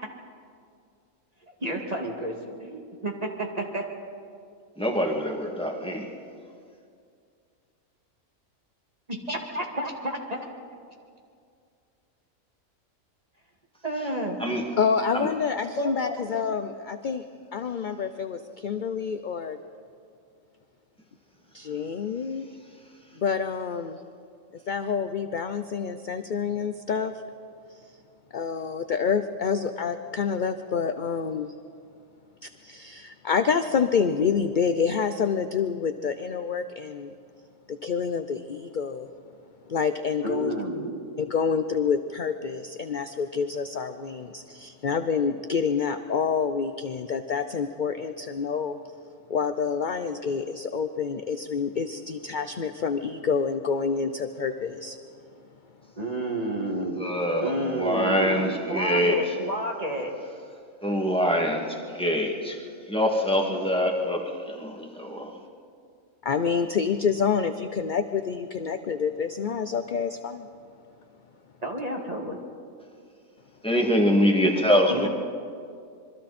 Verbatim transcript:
You're a funny person. Nobody would ever adopt me. I'm, oh, I I'm, wonder, I think back because um, I think, I don't remember if it was Kimberly or Jamie, but um, it's that whole rebalancing and centering and stuff uh, with the earth. I, was, I kind of left, but um, I got something really big. It had something to do with the inner work and the killing of the ego, like, and going and going through with purpose, and that's what gives us our wings. And I've been getting that all weekend, that that's important to know. While the Lion's Gate is open, it's re, it's detachment from ego and going into purpose. Mm. The Lion's Gate. The Lion's Gate. Y'all felt of that? Okay. I mean, to each his own. If you connect with it, you connect with it. If it's not, it's okay, it's fine. Oh yeah, totally. Anything the media tells me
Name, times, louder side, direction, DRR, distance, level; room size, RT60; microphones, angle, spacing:
voice 1, 1.6-3.9 9.1-10.4 13.8-14.4 15.8-16.2 40.2-41.1 56.0-60.1 71.6-72.4 74.9-75.1, right 1 dB, 30° right, 0 dB, 2.4 m, -31 dB
voice 2, 4.8-6.1 14.4-14.6 15.1-15.3 57.0-59.2 60.8-62.6 62.9-65.3 73.6-75.1, equal, 5° left, 0 dB, 2.2 m, -24 dB
voice 3, 14.8-17.2 17.5-19.6 21.5-22.5 23.2-24.0 24.7-27.2 28.3-31.5 32.4-37.1 37.7-39.1 39.7-40.5 41.2-48.8 49.3-55.0 66.2-70.5, left 6 dB, 45° left, 9 dB, 0.7 m, -27 dB
26.5 x 23.0 x 4.3 m, 2.3 s
omnidirectional pair, 1.4 m